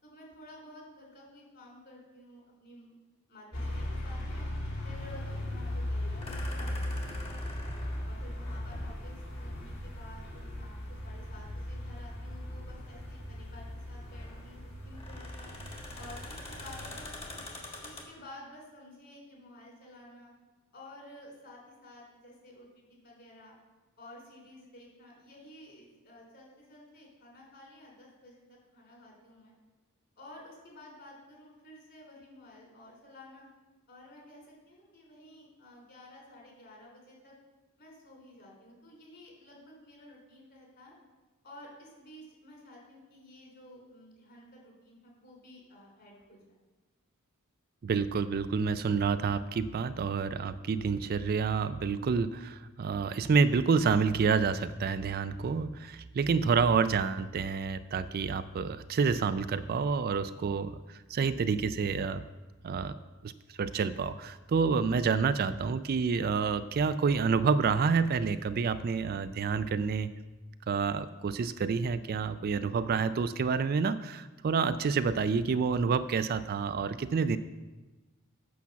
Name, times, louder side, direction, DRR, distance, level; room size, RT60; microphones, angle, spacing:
voice 1, 0.0-2.9 3.3-4.5 4.8-7.6 8.0-15.5 16.0-17.4 17.8-20.3 20.7-23.5 24.0-29.5 30.1-33.5 33.9-37.3 37.8-40.9 41.4-46.6, left 1 dB, 50° left, -1 dB, 3.4 m, -52 dB
sound 1, 3.5-17.2, left 1 dB, 70° left, 3.1 m, -38 dB
sound 2, 4.9-18.0, left 1 dB, 25° left, 1.5 m, -47 dB
voice 2, 47.8-62.2 62.6-63.0 63.2-63.3 63.6-70.1 70.7-77.4, right 5 dB, 45° right, 12 dB, 0.4 m, -28 dB
8.3 x 5.9 x 7.1 m, 1.2 s
head